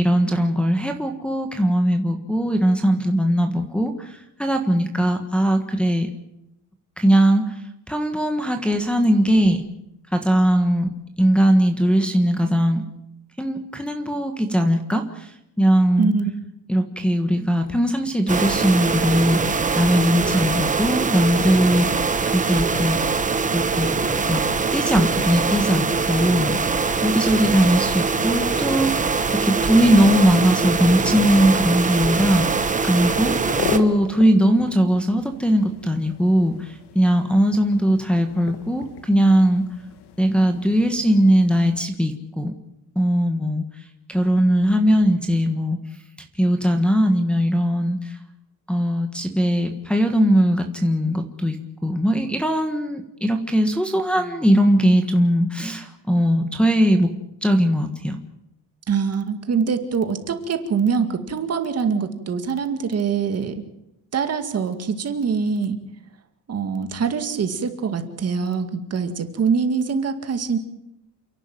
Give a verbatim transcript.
이런저런 걸 해 보고 경험해 보고 이런 사람들도 만나 보고 하다 보니까 '아 그래. 그냥 평범하게 사는 게 가장 인간이 누릴 수 있는 가장 행 큰 행복이지 않을까? 그냥 음. 이렇게 우리가 평상시에 누릴 수 있는 거를 남의 눈치 안 보고 남들 그렇게 이렇게 이렇게 막 띄지 않고 눈에 띄지 않고 여기저기 다닐 수 있고 또 이렇게 돈이 너무 많아서 넘치는 그런 게 아니라 아니고 또 돈이 너무 적어서 허덕대는 것도 아니고 그냥 어느 정도 잘 벌고 그냥 내가 누릴 수 있는 나의 집이 있고 어 뭐 결혼을 하면 인제 뭐 배우자나 아니면 이런 어 집에 반려동물 같은 것도 있고 뭐 이 이런 이렇게 소소한 이런 게 좀 어 저의 목적인 것 같아요. 아 근데 또 어떻게 보면 그 평범이라는 것도 사람들에 따라서 기준이 어 다를 수 있을 것 같아요. 그러니까 이제 본인이 생각하신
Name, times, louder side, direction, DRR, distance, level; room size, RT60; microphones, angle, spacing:
voice 1, 0.0-6.1 7.0-7.6 7.9-9.6 10.1-10.9 11.2-12.8 13.4-16.1 16.7-21.9 22.3-23.2 23.5-23.9 24.3-24.4 24.7-32.5 32.8-39.7 40.2-42.5 42.9-43.6 44.1-45.8 46.4-48.2 48.7-51.6 51.8-57.1 57.4-58.2, equal, 5° left, 3 dB, 1.5 m, -20 dB
sound 1, 18.3-33.8, right 4 dB, 20° right, 1.3 m, -23 dB
sound 2, 28.9-41.8, left 9 dB, 70° left, 1.9 m, -38 dB
voice 2, 58.9-63.5 64.1-65.8 66.5-70.6, right 5 dB, 35° right, 7 dB, 2.1 m, -24 dB
29.5 x 11.5 x 9.2 m, 0.84 s
cardioid pair, 170°, 41 cm